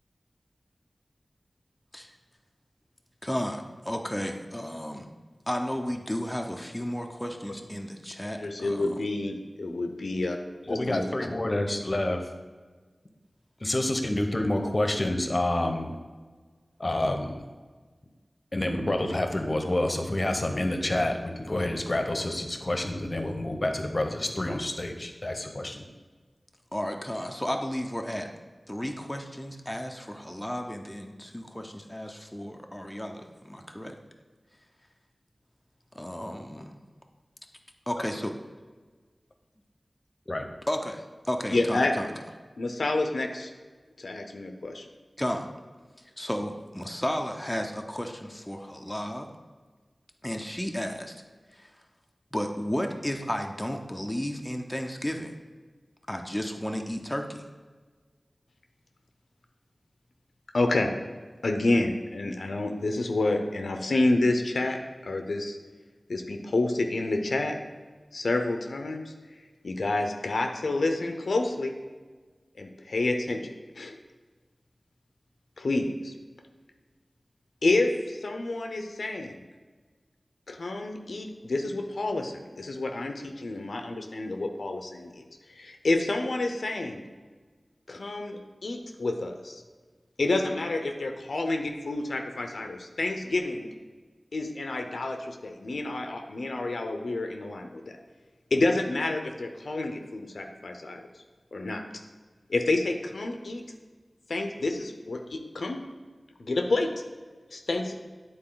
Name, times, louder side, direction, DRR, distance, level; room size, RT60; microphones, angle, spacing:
voice 1, 3.2-5.1 5.5-8.8 26.7-28.3 28.7-34.0 35.9-36.8 37.9-38.3 40.7-42.1 45.2-45.5 46.2-49.3 50.2-51.1 51.5-51.7 52.3-55.3 56.1-57.4, equal, 10° left, 3 dB, 0.6 m, -33 dB
voice 2, 8.4-10.4 10.7-11.0 41.5-41.9 42.6-43.5 44.0-44.8 60.5-60.9 61.4-64.8 65.0-65.6 66.1-67.6 68.1-69.1 69.6-71.7 72.6-73.4 73.7-74.0 75.6-76.1 77.6-79.5 80.5-85.2 85.6-87.0 87.9-89.6 90.2-93.7 94.3-98.0 98.5-101.0 101.5-101.8 102.5-103.6 104.3-105.8 106.4-106.9 107.5-108.0, left 2 dB, 90° left, 4 dB, 0.6 m, -29 dB
voice 3, 10.6-12.2 13.6-16.0 16.8-17.5 18.5-25.9 40.3-40.4, left 1 dB, 40° left, 5 dB, 0.8 m, -28 dB
8.9 x 3.9 x 3.8 m, 1.4 s
wide cardioid pair, 60°, 0 cm